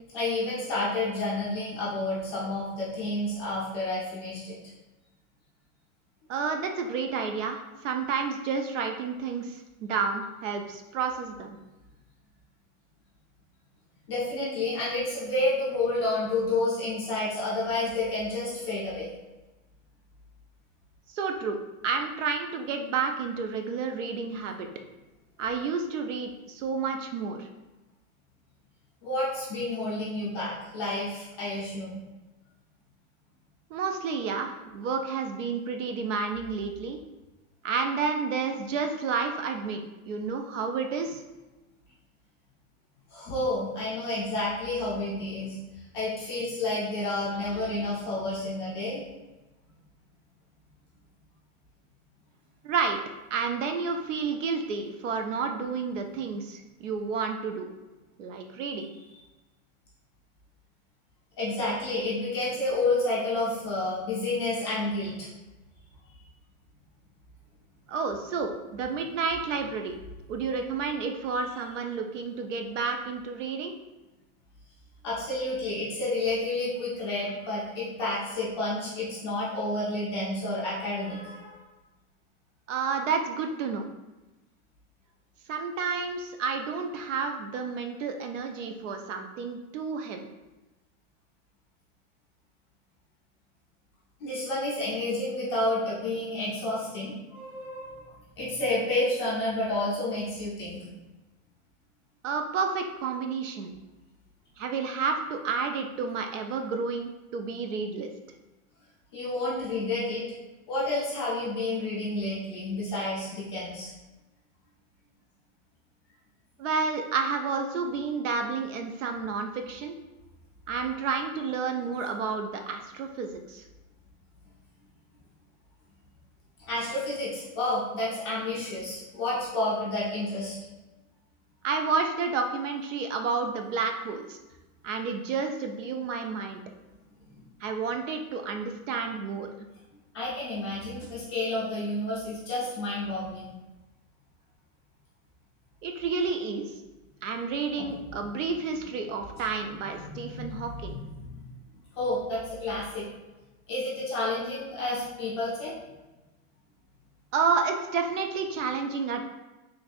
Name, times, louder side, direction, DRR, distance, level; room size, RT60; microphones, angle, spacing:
voice 1, 0.1-4.5 14.1-19.0 29.0-32.0 43.1-45.6 45.9-49.0 61.4-65.3 75.0-81.6 94.2-98.0 98.3-100.8 109.1-110.2 110.7-113.9 126.7-130.5 137.4-137.5 140.1-143.6 147.8-147.9 149.9-151.4 151.9-153.1 153.7-155.7, left 2 dB, 20° left, -8 dB, 0.5 m, -30 dB
voice 2, 6.3-11.6 21.1-24.7 25.4-27.5 33.7-37.0 37.6-41.2 52.6-53.0 53.3-57.7 58.2-58.9 67.9-70.0 70.3-73.7 82.7-83.9 85.5-90.3 102.2-103.8 104.6-108.1 116.6-120.0 120.7-123.6 131.6-134.4 134.8-136.6 137.6-139.5 145.8-146.7 147.2-151.0 157.3-159.3, right 5 dB, 60° right, 5 dB, 0.5 m, -30 dB
3.8 x 3.3 x 2.5 m, 1.1 s
supercardioid pair, 180°, 43 cm